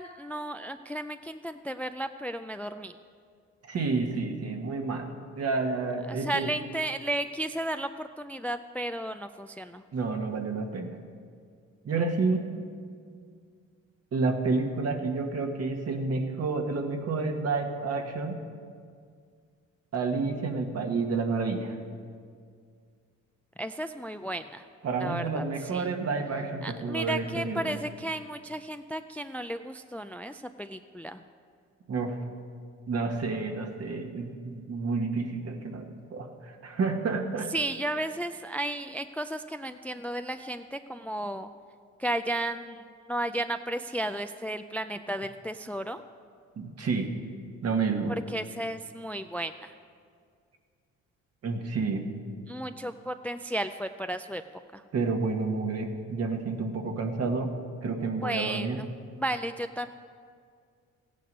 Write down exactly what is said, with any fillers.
No, créeme que intenté verla, pero me dormí. Sí, sí, sí, muy mal. Ya, ya, O sea, le, ese- inte- le quise dar la oportunidad, pero no funcionó. no, no valió la pena. Y ahora sí, la película que yo creo que es el mejor, de los mejores live action, Alicia en el País de las Maravillas. Esa es muy buena, Para la mí, de los verdad, sí. mejores live action que Ah, pudo mira haber que tenido. parece que hay mucha gente a quien no le gustó, ¿no? Esa película. Uf, no sé, no sé. Es muy difícil que que no me gustó. Sí, yo a veces hay, hay cosas que no entiendo de la gente, como que hayan, no hayan apreciado este El planeta del tesoro, Sí, lo mismo. porque esa es muy buena. Sí, Mucho potencial fue para su época. pero bueno, mugre, ya me siento un poco cansado. Creo que me voy a dormir. Bueno, vale, yo también.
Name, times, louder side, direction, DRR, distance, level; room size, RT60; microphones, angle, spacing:
voice 1, 0.0-2.9 6.1-9.8 23.6-24.6 25.0-25.4 25.7-25.9 26.6-31.2 37.5-41.5 42.0-46.0 48.3-49.7 52.5-54.4 54.7-54.8 58.2-58.9 59.2-59.9, right 1 dB, 5° left, 9 dB, 0.3 m, -34 dB
voice 2, 3.7-5.1 5.3-6.5 9.9-10.9 11.8-12.5 14.1-18.4 19.9-21.8 24.8-27.8 31.9-32.2 32.9-37.5 46.6-47.1 47.6-48.1 51.4-52.0 54.9-57.5 57.8-58.8, right 4 dB, 55° right, 4 dB, 1.5 m, -30 dB
15.0 x 9.3 x 5.4 m, 2.1 s
cardioid pair, 90°, 30 cm